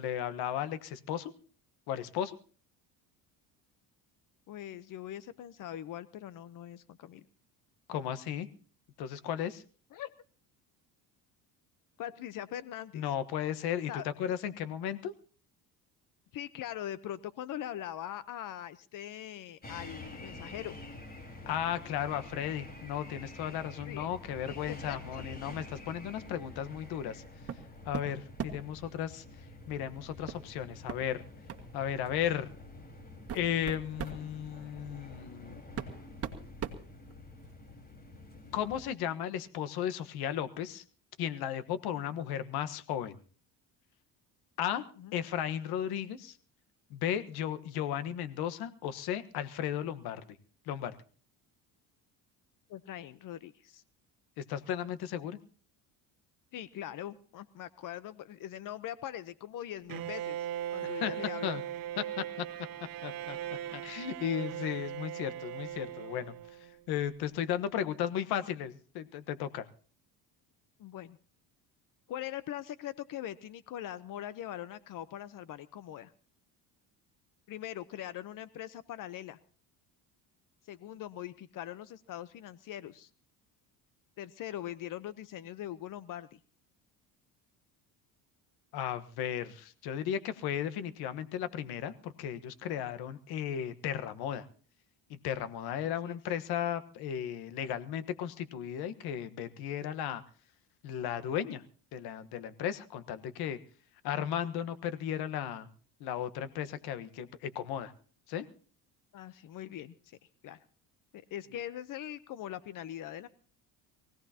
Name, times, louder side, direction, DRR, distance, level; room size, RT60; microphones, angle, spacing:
voice 1, 0.0-1.3 1.9-2.4 7.9-8.5 9.0-9.6 12.9-15.1 21.5-27.2 27.8-29.2 29.7-31.2 31.7-32.5 33.3-35.6 38.5-40.8 41.2-43.2 44.6-44.9 45.1-46.4 46.9-50.2 50.7-51.0 54.4-55.4 60.8-61.1 61.4-61.6 62.0-62.4 63.0-63.4 63.7-66.3 66.9-69.7 88.7-94.5 95.1-100.2 100.8-101.6 101.9-103.6 104.0-105.7 106.0-107.9 108.3-108.4, left 10 dB, 70° left, 12 dB, 1.3 m, -35 dB
voice 2, 4.5-7.3 9.9-10.1 12.0-13.1 13.9-14.1 16.3-20.8 23.8-24.1 24.5-25.2 45.0-45.1 52.7-53.8 56.5-60.5 60.7-61.5 70.8-71.2 72.1-76.1 77.5-79.4 80.6-83.1 84.2-86.4 95.8-96.2 109.1-110.2 110.4-110.6 111.1-113.3, left 12 dB, 55° left, 16 dB, 0.9 m, -42 dB
sound 1, 19.6-38.8, left 2 dB, 25° left, 4.3 m, -48 dB
sound 2, 27.5-27.7 27.9-28.7 30.3-30.4 30.9-31.0 31.5-31.7 32.5-32.6 33.1-34.2 35.3-35.4 35.8-37.5, right 7 dB, 35° right, 1.9 m, -39 dB
Bowed string instrument, 59.9-66.8, right 11 dB, 60° right, 1.5 m, -39 dB
24.0 x 17.5 x 2.9 m, 0.41 s
cardioid pair, 105°, 39 cm